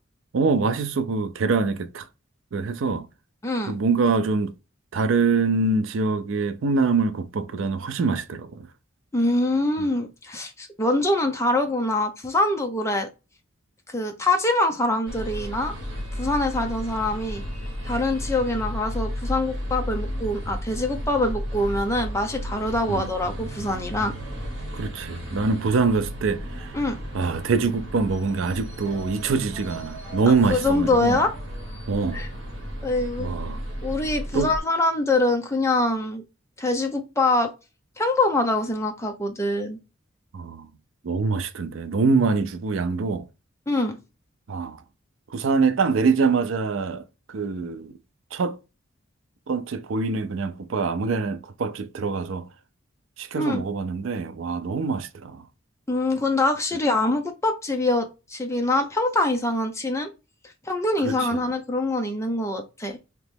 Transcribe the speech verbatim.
어, 맛있어. 그 계란 이렇게 탁 그 해서 그 응. 뭔가 좀 다른 지역의 콩나물 국밥보다는 훨씬 맛있더라고요. 음. 음, 원조는 다르구나. 부산도 그래. 그 타지방 사람들이나 부산에 살던 사람이 다른 지역에 나가서 부산국밥을 먹고, 아, 돼지국밥을 먹고 오면은 맛이 다르다고 음, 하더라고, 부산이랑. 그렇지. 나는 부산 갔을 때 응. 아, 돼지국밥 먹은 게 아직도 잊혀지지가 않아. 너무 아, 그 맛있어가지고. 정도야? 어, 에이구. 와, 우리 또, 부산 사람들은 그냥 돼지국밥 평범하다고 생각하거든. 어, 너무 맛있던데. 너무 많이 주고 양도. 응. 아, 부산에 딱 내리자마자 그 첫 번째 보이는 그냥 국밥 아무 데나 국밥집 들어가서 시켜서 응. 먹어봤는데 와, 너무 맛있더라. 음, 근데 확실히 아무 국밥집이어, 집이나 평타 이상은 치는? 평균 이상은 그렇지. 하는 그런 건 있는 것 같아.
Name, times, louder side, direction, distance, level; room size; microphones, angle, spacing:
voice 1, 0.3-2.1 2.5-3.1 3.7-4.5 4.9-8.7 22.9-23.1 24.7-26.7 27.1-31.2 31.9-32.2 33.2-33.6 34.3-34.5 40.3-40.7 41.0-43.3 44.5-44.8 45.3-47.0 47.3-47.9 48.3-48.6 49.5-52.5 53.2-55.4 61.0-61.4, right 4 dB, 70° right, 0.4 m, -24 dB
voice 2, 3.4-3.7 9.1-13.1 13.9-15.7 16.2-17.4 17.9-24.1 26.7-27.0 30.5-31.3 32.1-32.3 32.8-33.4 33.8-36.2 36.6-37.5 38.0-39.8 43.7-44.0 53.4-53.6 55.9-60.1 60.6-63.0, left 2 dB, 15° left, 0.6 m, -24 dB
sound 1, 15.1-34.6, equal, 55° right, 1.6 m, -34 dB
3.1 x 2.9 x 3.3 m
head